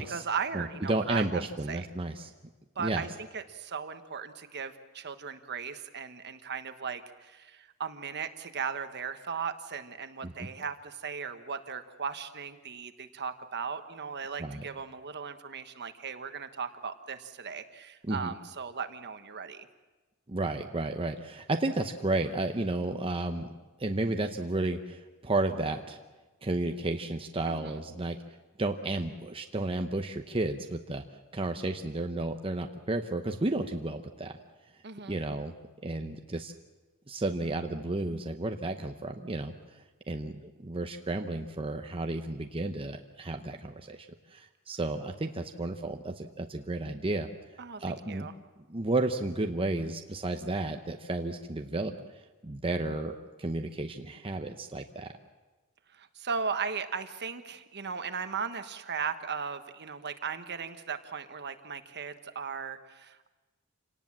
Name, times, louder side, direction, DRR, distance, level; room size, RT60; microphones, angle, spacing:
voice 1, 0.0-1.4 1.7-1.9 2.7-19.7 27.4-27.8 34.8-35.2 47.6-48.3 55.9-63.3, right 6 dB, 50° right, 9 dB, 1.3 m, -37 dB
voice 2, 0.5-2.3 2.8-3.1 10.2-10.5 14.4-14.6 18.0-18.3 20.3-23.5 23.8-26.0 26.4-28.2 28.6-31.0 31.3-34.4 35.1-35.5 35.8-36.5 37.1-39.5 40.1-44.1 44.3-47.3 47.8-48.3 48.7-51.9 52.4-55.1, right 2 dB, 25° right, 5 dB, 0.9 m, -32 dB
27.5 x 18.5 x 7.4 m, 1.2 s
head